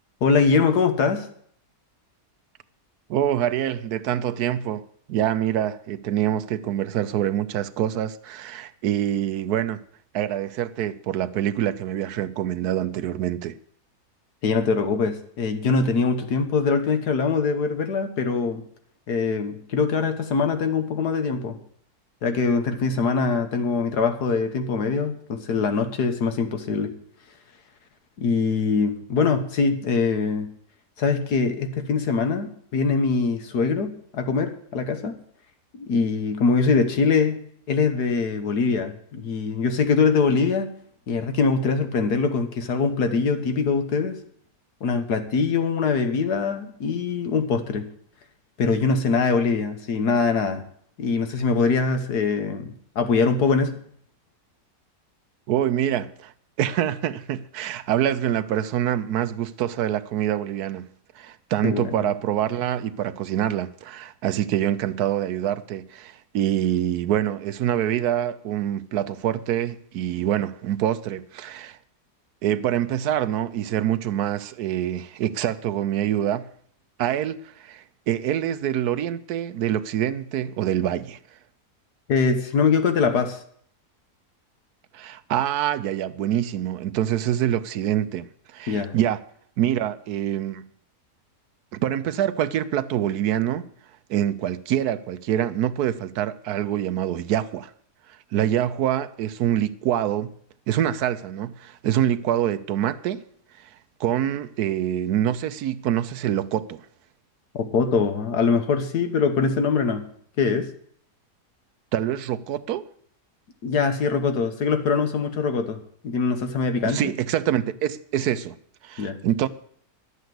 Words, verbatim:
Hola Guillermo, ¿cómo estás? Oh, Ariel, de tanto tiempo. Ya mira, eh, teníamos que conversar sobre muchas cosas y bueno, agradecerte por la película que me habías recomendado anteriormente. Eh, ya no te preocupes. Eh, yo no tenía mucho tiempo desde la última vez que hablamos de poder verla, pero eh, creo que ahora esta semana tengo un poco más de tiempo, ya que durante el fin de semana tengo mi trabajo de tiempo medio, entonces la noche se me hace imposible. Y bueno, sí, eh, sabes que este fin de semana viene mi suegro a comer a la casa y como yo soy de Chile, él es de Bolivia y yo sé que tú eres de Bolivia y la verdad es que me gustaría sorprenderlo con que salga un platillo típico de ustedes, un platillo, una bebida y un postre. Pero yo no sé nada de Bolivia, sí, nada de nada. Y no sé si me podrías eh, apoyar un poco en eso. Uy, mira, hablas con la persona más gustosa de la comida boliviana, Qué tanto bueno. para probarla y para cocinarla. Así que yo encantado de ayudarte. Y bueno, es una bebida, un plato fuerte y bueno, un postre. Eh, para empezar, ¿no? Y ser mucho más eh, exacto con mi ayuda, a él, eh, él es del oriente, del occidente o del valle. Eh, si no me equivoco es de La Paz. Ah, ya, ya, buenísimo. Entonces es del occidente. Ya. Ya, mira, em, para empezar, cualquier plato boliviano, en cualquiera, cualquiera, no puede faltar algo llamado yahua. La yahua es un licuado, es una salsa, ¿no? Es un licuado de tomate con, eh, no sé si conoces el locoto. Opoto, a lo mejor sí, pero con ese nombre no. ¿Qué es? Tal vez rocoto. Ya, sí, rocoto. Sé que los peruanos usan mucho rocoto. ¿Y tiene una salsa media Sí, picante? exactamente, es, es eso. Ya.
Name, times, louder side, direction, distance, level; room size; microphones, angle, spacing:
voice 1, 0.2-1.3 14.4-18.6 19.1-21.6 22.2-26.9 28.2-30.5 31.0-35.2 35.7-37.4 37.7-40.7 41.1-44.2 44.8-47.9 48.6-50.6 51.0-53.8 61.6-62.1 82.1-83.4 88.7-89.0 107.5-110.1 110.4-110.7 113.6-115.8 116.0-117.1 119.0-119.2, left 4 dB, 80° left, 1.9 m, -23 dB
voice 2, 3.1-9.8 10.1-13.6 55.5-56.3 56.6-60.9 61.2-71.8 72.4-76.5 77.0-81.2 84.9-89.2 89.6-90.6 91.7-93.7 94.1-97.7 98.3-100.3 100.7-103.2 104.0-106.8 111.9-112.9 116.8-118.6 118.8-119.5, right 11 dB, 75° right, 1.2 m, -25 dB
11.5 x 8.1 x 7.8 m
omnidirectional pair, 1.7 m